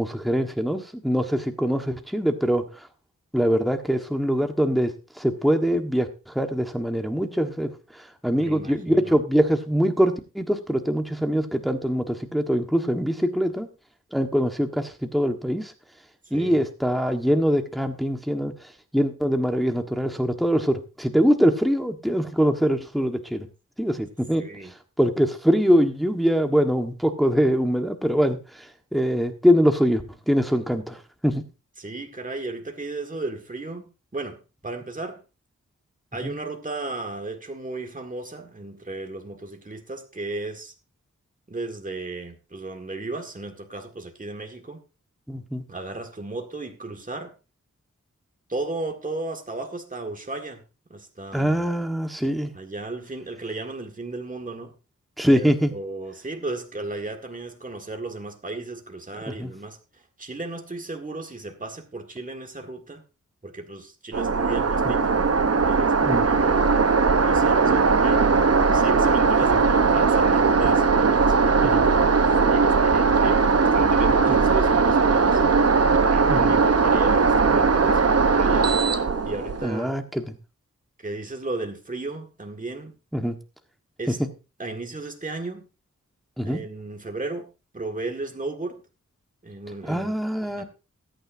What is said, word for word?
sugerencia, ¿no? No sé si conoces Chile, pero la verdad que es un lugar donde se puede viajar de esa manera. Muchos eh, Me amigos, yo, yo he hecho imagino. viajes muy cortitos, pero tengo muchos amigos que tanto en motocicleta o incluso en bicicleta han conocido casi todo el país y Sí, está lleno de campings, lleno, lleno de maravillas naturales, sobre todo el sur. Si te gusta el frío, tienes que conocer el sur de Chile, sí o sí, sí, porque es frío y lluvia, bueno, un poco de humedad, pero bueno, eh, tiene lo suyo, tiene su encanto. sí, caray, y ahorita que dices eso del frío, bueno, para empezar, hay una ruta de hecho muy famosa entre los motociclistas que es desde pues, donde vivas, en nuestro caso pues aquí de México, Ujú. agarras tu moto y cruzar todo, todo hasta abajo, hasta Ushuaia, hasta Ah, sí, allá al fin, el que le llaman el fin del mundo, ¿no? sí. Pero sí, pues que la idea también es conocer los demás países, cruzar y Ujú. demás. Chile no estoy seguro si se pase por Chile en esa ruta, porque pues Chile es muy angostito. Este, no sé, o sea, me- sí se me antoja así como para hacer una ruta así por toda Centroamérica. Uf, estaría increíble. Bastante bien reconocidos son los lugares. Me, me Ujú. encantaría justamente visitar por allá. Y ahorita Ah, qué bien. que dices lo del frío también, Ujú. es a inicios de este año. Ujú. En febrero probé el snowboard en, en- Ah,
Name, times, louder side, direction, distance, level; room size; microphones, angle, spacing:
voice 1, 0.0-2.6 3.3-13.7 14.1-15.7 16.3-23.5 23.8-31.4 36.2-36.3 45.3-45.6 51.3-52.5 55.2-55.7 59.4-59.5 64.8-65.0 66.0-66.3 71.6-71.8 76.3-76.6 79.6-80.4 83.1-83.4 84.2-84.3 86.4-86.6 89.9-90.6, equal, ahead, 1.4 m, -23 dB
voice 2, 8.4-9.1 16.2-16.6 24.4-24.7 31.8-35.2 36.1-40.7 41.5-44.8 45.7-47.3 48.5-50.6 50.9-51.7 52.5-54.7 55.3-63.0 63.4-65.2 65.6-66.0 66.2-66.7 67.2-75.4 76.1-78.7 79.2-80.0 81.0-82.9 84.0-84.2 84.6-85.6 86.4-88.8 89.4-90.6, right 2 dB, 25° right, 1.8 m, -35 dB
sound 1, 64.1-79.7, right 4 dB, 50° right, 1.0 m, -19 dB
20.5 x 9.0 x 2.6 m
wide cardioid pair, 85°, 31 cm